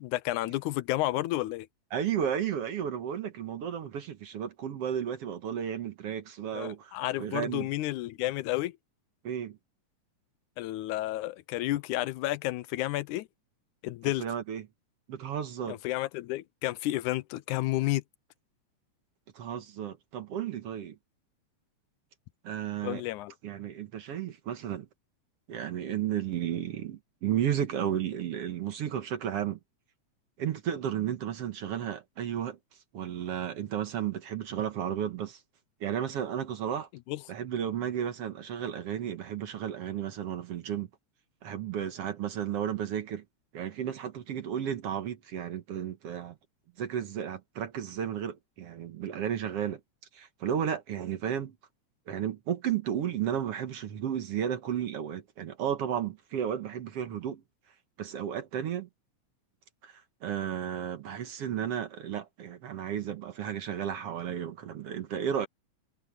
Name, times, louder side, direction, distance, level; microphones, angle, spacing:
voice 1, 0.0-1.7 6.5-8.8 10.6-13.3 13.8-14.2 15.7-18.0 22.8-23.3 37.1-37.2, left 17 dB, 90° left, 2.1 m, -31 dB
voice 2, 1.9-7.7 9.2-9.6 14.2-14.7 15.1-15.8 19.4-21.0 22.4-23.0 23.4-24.9 25.5-29.6 30.4-32.6 32.9-35.4 35.8-36.9 37.3-40.9 41.4-43.2 43.5-46.4 46.8-49.8 50.1-51.6 52.1-57.4 58.0-58.9 59.8-65.5, right 9 dB, 60° right, 1.9 m, -33 dB
omnidirectional pair, 3.5 m